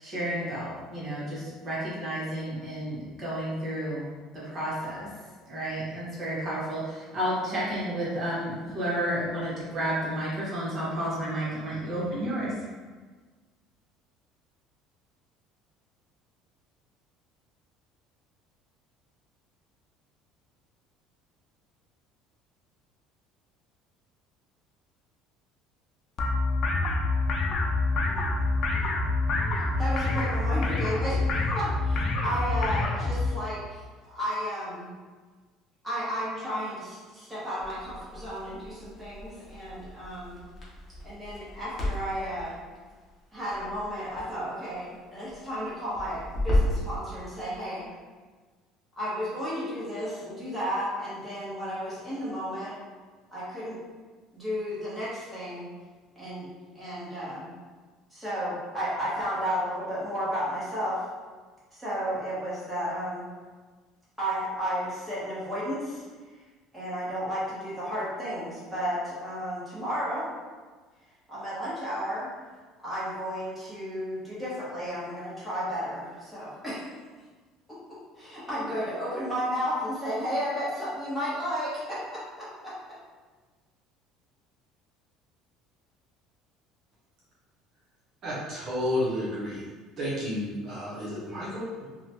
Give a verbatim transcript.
sharing about, you know, just recognizing and going through the process, right? That's very powerful. I'll check in with um whoever wanted to grab the microphone, so I'll pause my mic and let you open yours. That was a great reminder, David. I, uh, just like I, um, I I'm trying to s step out of my comfort zone and do some things, and, um, and then after I, uh, had a moment, I thought, "Okay, it's time to call my business sponsor and say, 'Hey, I was going to do this and do that,' and then when I was in the moment, I couldn't do the next thing, and and, um, so I I found out a little bit more about myself. So it was that, um, I I sit in avoidance, and I don't like to do the hard things, but, um, tomorrow, on my lunch hour, I'm going to do differently, and I'm gonna try better, so I'm going to open my mouth and say, 'Hey, I got something you might like.'" I totally agree. Thank you. Uh, is it Michael?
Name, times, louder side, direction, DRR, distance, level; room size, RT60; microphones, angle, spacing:
voice 1, 0.0-4.0 4.4-5.1 5.5-12.5, right 1 dB, 35° right, -8 dB, 1.2 m, -31 dB
sound 1, 26.2-33.3, left 2 dB, 45° left, 0.4 m, -26 dB
voice 2, 29.8-31.2 31.5-31.7 32.2-33.8 34.1-34.9 35.8-40.4 41.0-42.5 43.3-47.8 49.0-52.7 53.3-53.8 54.3-55.7 56.2-56.5 56.7-57.5 58.1-61.0 61.7-63.2 64.2-66.0 66.7-70.3 71.3-72.3 72.8-76.8 77.7-77.8 78.2-82.7, equal, 5° right, -10 dB, 1.1 m, -33 dB
Crackle, 37.6-46.9, left 1 dB, 25° left, 0.9 m, -34 dB
voice 3, 88.2-89.6 90.0-91.9, left 1 dB, 50° right, -8 dB, 0.8 m, -31 dB
2.8 x 2.2 x 2.8 m, 1.4 s
cardioid pair, 120°, 0 cm